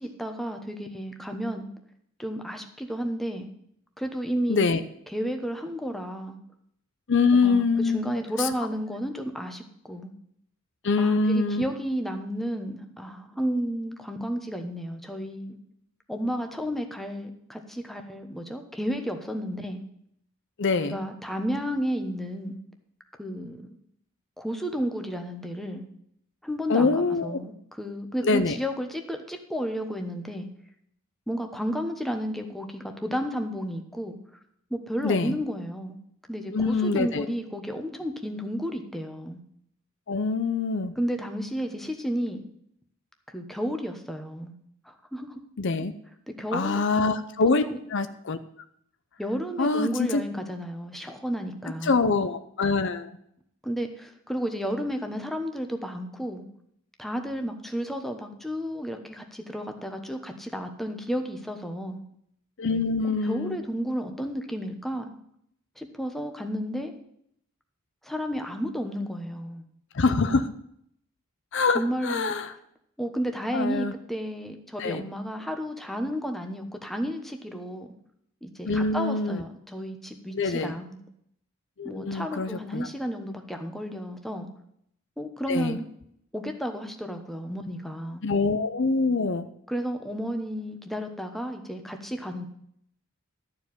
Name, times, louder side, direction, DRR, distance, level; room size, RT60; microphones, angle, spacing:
voice 1, 0.0-1.7 2.2-3.5 4.0-4.7 5.1-6.4 7.3-7.6 7.9-10.1 11.0-15.6 16.1-19.8 20.8-22.6 23.2-23.8 24.4-25.9 26.4-30.5 31.3-34.2 34.7-36.0 36.3-39.4 40.9-42.4 43.3-44.5 44.8-45.4 46.3-46.8 47.6-47.7 49.2-52.1 53.6-56.4 57.0-62.0 63.2-65.1 65.8-66.9 68.0-69.6 71.7-72.3 73.0-77.9 78.4-81.0 81.8-84.5 85.2-85.8 86.3-88.2 89.7-92.5, equal, ahead, 5 dB, 1.1 m, -32 dB
voice 2, 4.5-4.8 7.1-8.0 8.4-8.5 10.8-11.6 20.6-21.0 26.7-27.4 28.2-28.6 35.0-35.4 36.5-37.3 40.1-40.9 45.6-45.9 46.5-47.6 47.9-48.4 49.6-50.2 51.8-53.1 62.6-63.6 69.9-70.5 71.5-72.5 73.5-73.9 74.8-75.1 78.7-79.4 80.3-80.7 81.8-82.9 85.5-85.8 88.2-89.4, left 4 dB, 60° left, 10 dB, 0.7 m, -24 dB
12.5 x 4.8 x 8.6 m, 0.71 s
head